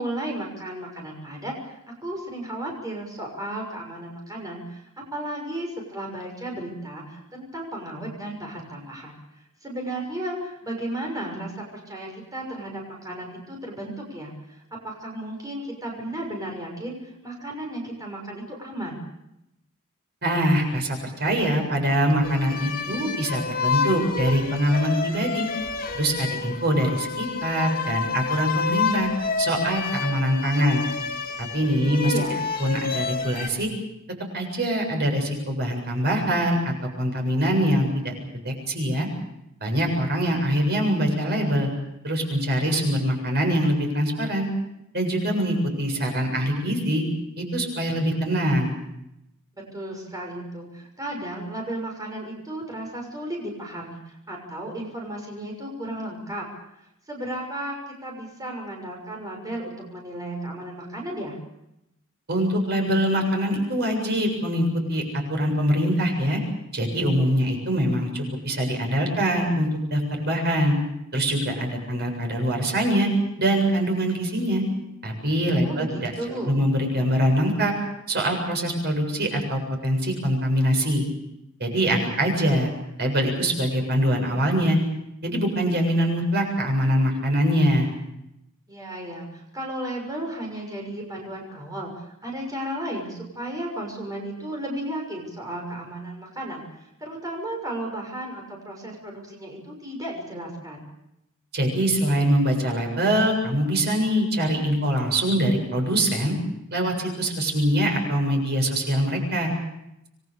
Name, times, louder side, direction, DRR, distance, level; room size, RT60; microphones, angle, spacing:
voice 1, 0.0-19.0 31.8-32.4 49.5-56.4 57.1-61.4 75.6-76.6 88.7-100.9, right 1 dB, 15° right, 0 dB, 6.4 m, -34 dB
voice 2, 20.2-25.5 25.9-29.1 29.4-30.8 31.5-32.1 32.6-33.7 34.3-38.1 38.4-39.1 39.6-41.7 42.0-44.5 44.9-47.0 47.4-48.7 62.3-65.0 65.3-66.4 66.7-70.7 71.1-73.1 73.4-74.6 75.0-77.7 78.1-81.0 81.6-82.7 83.0-84.8 85.2-87.9 101.5-106.3 106.7-109.5, equal, 50° right, 3 dB, 7.5 m, -23 dB
sound 1, 22.2-33.5, left 5 dB, 45° left, 2.8 m, -29 dB
28.0 x 23.0 x 6.8 m, 0.85 s
head